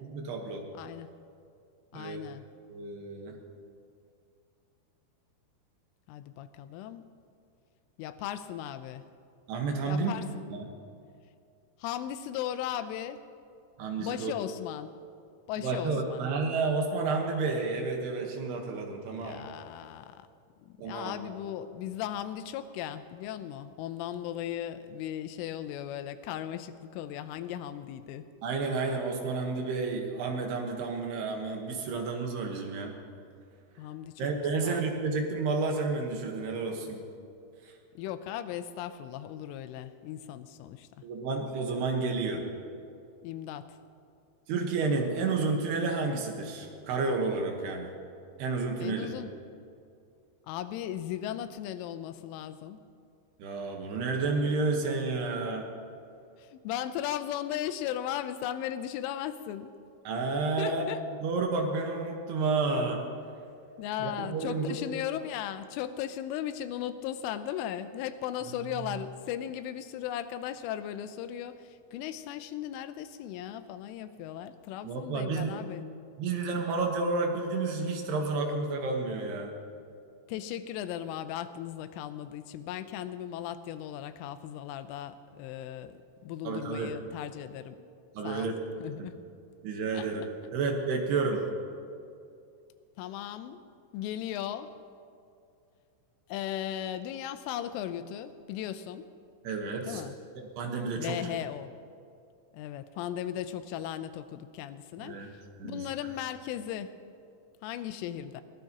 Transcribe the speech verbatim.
Bir tablo. Aynen. Aynen. Ee... Hadi bakalım. Yaparsın abi. Ahmet Hamdi Yaparsın. mi? Hamdisi doğru abi. Hamdisi Başı doğru. Osman. Başı, Başı Osman. Allah Osman Hamdi Bey. Evet evet şimdi hatırladım tamam. Ya. Ya abi bu bizde Hamdi çok ya biliyor musun? Ondan dolayı bir şey oluyor böyle karmaşıklık oluyor. Hangi Hamdi'ydi? Aynen aynen Osman Hamdi Bey, Ahmet Hamdi Damına ama bir sürü adamımız var bizim ya. Hamdi çok Ben, ben seni düşürecektim vallahi sen beni düşürdün helal olsun. Yok abi estağfurullah olur öyle insanız sonuçta. O zaman, o zaman geliyor. İmdat. Türkiye'nin en uzun tüneli hangisidir? Karayolu olarak yani. En uzun tüneli. En uzun. Abi Zigana Tüneli olması lazım. Ya bunu nereden biliyorsun sen ya? Ben Trabzon'da yaşıyorum abi sen beni düşüremezsin. Aa, doğru bak ben unuttum ha. Ya çok taşınıyorum ya. Çok taşındığım için unuttun sen değil mi? Hep bana soruyorlar. Senin gibi bir sürü arkadaş var böyle soruyor. Güneş sen şimdi neredesin ya falan yapıyorlar. Trabzon'dayım ben abi. Biz bir tane Malatya olarak bildiğimiz için hiç Trabzon aklımızda kalmıyor ya. Teşekkür ederim abi aklınızda kalmadığı için. Ben kendimi Malatyalı olarak hafızalarda e, bulundurmayı tabii, tabii. tercih ederim. Tabii, evet. Rica ederim. Evet bekliyorum. Tamam geliyor. Ee, Dünya Sağlık Örgütü biliyorsun. Evet. Pandemide çok. W H O. Evet pandemide çokça lanet okuduk kendisine. Evet, evet. Bunların merkezi hangi şehirde?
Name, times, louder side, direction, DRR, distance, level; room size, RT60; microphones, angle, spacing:
voice 1, 0.0-0.7 1.9-2.2 2.7-3.4 9.5-10.1 10.5-10.7 13.8-14.3 15.6-19.4 20.8-21.2 28.4-33.0 34.2-37.0 37.6-37.7 41.0-42.5 44.5-47.9 48.4-49.1 53.4-55.7 60.0-60.9 61.2-63.0 64.0-64.8 74.8-75.6 76.2-79.5 86.4-86.9 88.2-88.6 89.0-89.1 89.6-90.2 90.5-91.4 99.4-100.0 100.4-101.3 105.0-105.3 105.6-105.8, right 4 dB, 65° right, 2 dB, 2.9 m, -31 dB
voice 2, 0.7-1.1 1.9-2.4 6.1-7.0 8.0-9.0 9.8-10.4 11.8-13.2 14.0-14.9 15.5-16.3 19.2-20.3 20.6-28.3 33.8-34.3 34.6-34.8 38.0-40.9 43.2-43.7 48.8-49.3 50.5-52.8 56.4-59.7 60.6-61.0 63.8-75.8 80.3-87.9 88.2-88.5 88.8-89.2 89.9-90.1 93.0-93.6 93.9-94.7 96.3-99.1 99.8-100.1 101.0-101.7 102.5-106.9 107.6-108.4, left 11 dB, 85° left, 11 dB, 3.1 m, -37 dB
22.0 x 18.5 x 2.9 m, 2.5 s
omnidirectional pair, 5.8 m